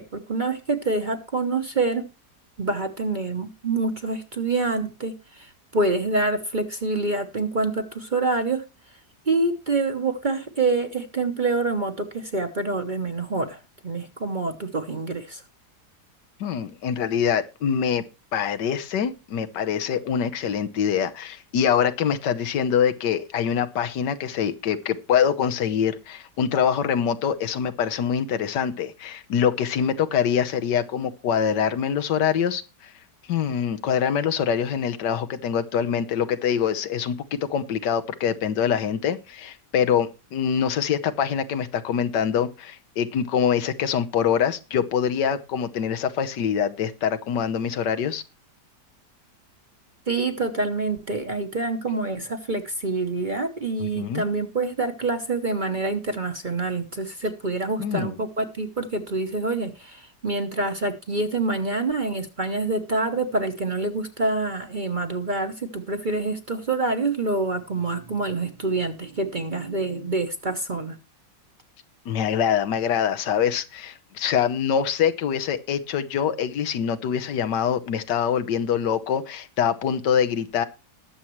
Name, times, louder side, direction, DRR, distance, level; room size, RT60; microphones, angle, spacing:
voice 1, 0.0-2.1 2.6-8.6 9.3-15.4 50.1-71.0, right 3 dB, 35° right, 7 dB, 0.9 m, -26 dB
voice 2, 16.4-18.0 18.3-32.9 33.3-48.2 53.8-54.2 57.8-58.2 72.1-80.7, left 8 dB, 80° left, 9 dB, 1.6 m, -24 dB
20.0 x 7.2 x 3.1 m, 0.30 s
omnidirectional pair, 1.8 m